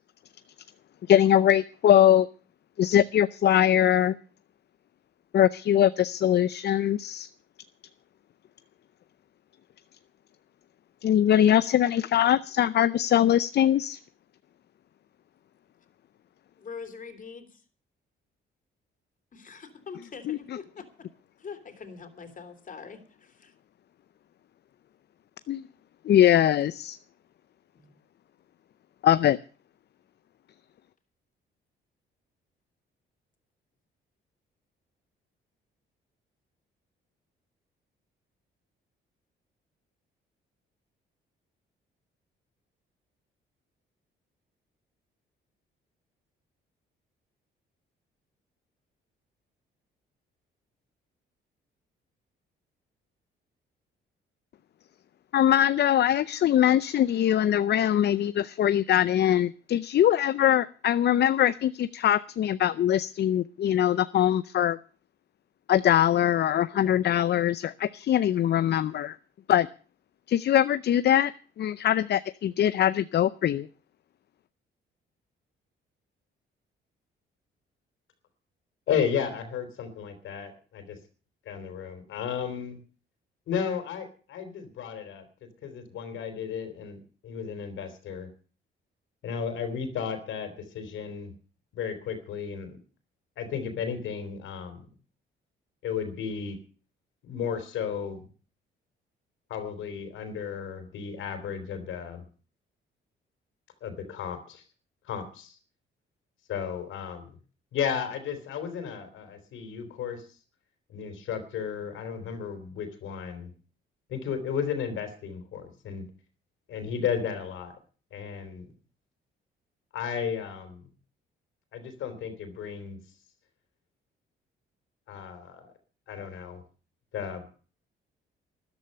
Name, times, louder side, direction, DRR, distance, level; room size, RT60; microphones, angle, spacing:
voice 1, 1.1-2.3 2.8-4.2 5.3-7.3 11.0-14.0 20.3-20.4 25.5-25.7 26.0-27.0 29.0-29.4 55.3-64.8 65.7-69.2 69.5-69.7 70.3-71.3 71.6-73.7, left 11 dB, 60° left, 15 dB, 0.6 m, -22 dB
voice 2, 16.6-17.6 19.3-21.1 21.4-23.5 27.7-27.9, left 5 dB, 40° left, 8 dB, 3.3 m, -43 dB
voice 3, 78.9-81.0 81.5-82.8 83.5-85.2 85.6-88.3 89.2-91.3 91.7-92.8 93.4-94.9 95.8-96.6 97.2-98.2 99.5-102.2 103.8-104.6 105.1-105.6 106.5-107.4 107.7-110.3 110.9-113.5 114.1-116.0 116.7-117.7 118.1-118.7 119.9-120.8 121.7-123.0 125.1-125.7 126.1-126.6 127.1-127.5, left 7 dB, 80° left, 8 dB, 3.7 m, -33 dB
13.5 x 11.5 x 6.7 m, 0.39 s
cardioid pair, 90°, 20 cm